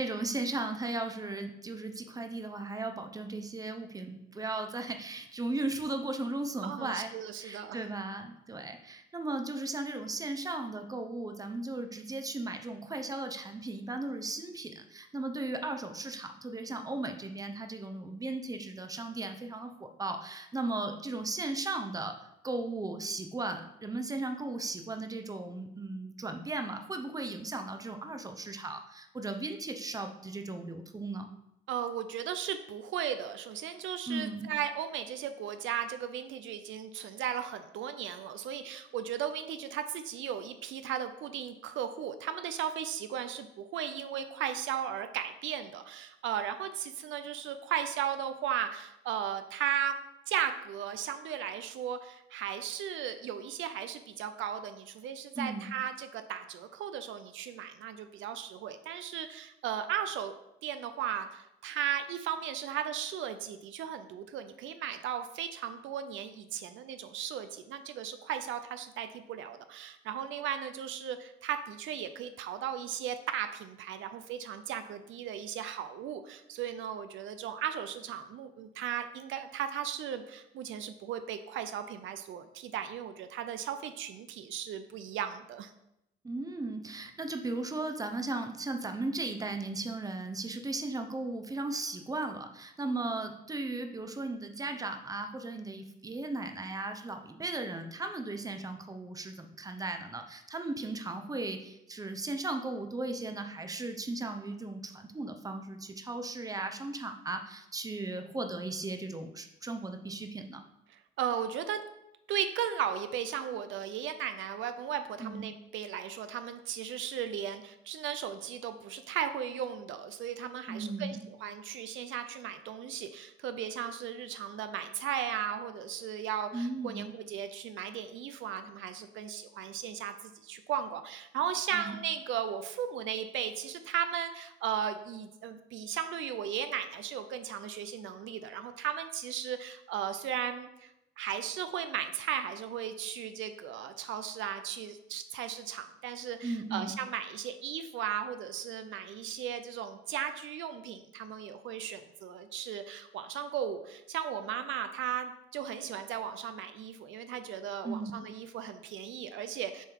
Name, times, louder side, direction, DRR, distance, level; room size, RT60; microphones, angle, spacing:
voice 1, 0.0-7.1 7.4-22.1 22.4-31.3 34.1-34.5 55.3-55.7 86.2-110.6 115.2-115.4 120.7-121.3 126.5-127.1 131.7-132.0 146.4-146.9 157.8-158.1, right 2 dB, 20° right, 7 dB, 0.7 m, -36 dB
voice 2, 6.6-7.8 31.7-50.0 50.3-60.3 60.6-85.7 110.9-111.8 112.3-159.9, right 9 dB, 80° right, 9 dB, 0.5 m, -36 dB
7.1 x 3.6 x 4.5 m, 0.85 s
cardioid pair, 90°, 20 cm